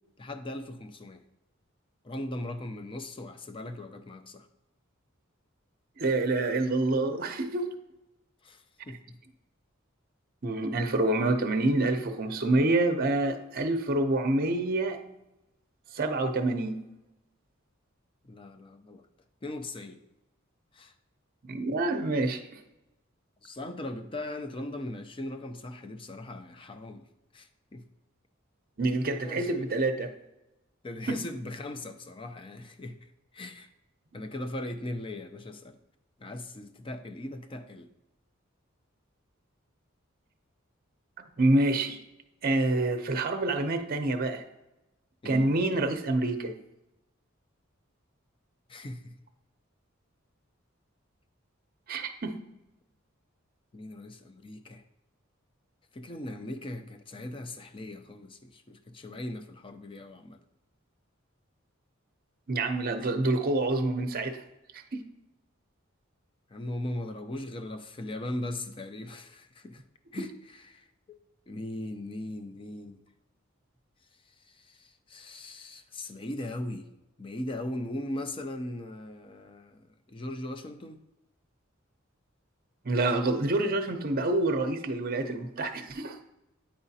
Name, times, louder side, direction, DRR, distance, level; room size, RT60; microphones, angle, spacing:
voice 1, 0.2-1.2 2.0-4.5 8.4-9.2 18.2-19.0 19.4-20.0 20.7-20.9 23.4-27.0 27.3-27.8 29.2-29.6 30.8-33.0 33.3-33.7 34.1-35.8 36.2-37.9 45.2-45.5 48.7-49.1 53.7-54.8 55.9-60.4 66.5-69.8 70.1-70.8 71.5-73.0 74.6-76.9 77.2-81.0, left 1 dB, 25° left, 7 dB, 0.5 m, -39 dB
voice 2, 6.0-7.7 10.4-15.0 15.9-16.8 21.4-22.6 28.8-30.1 31.1-31.2 41.4-42.0 42.4-44.4 45.2-46.5 51.9-52.4 62.5-64.4 64.9-65.0 82.8-86.2, right 2 dB, 45° right, 7 dB, 0.6 m, -27 dB
8.8 x 4.9 x 2.8 m, 0.93 s
head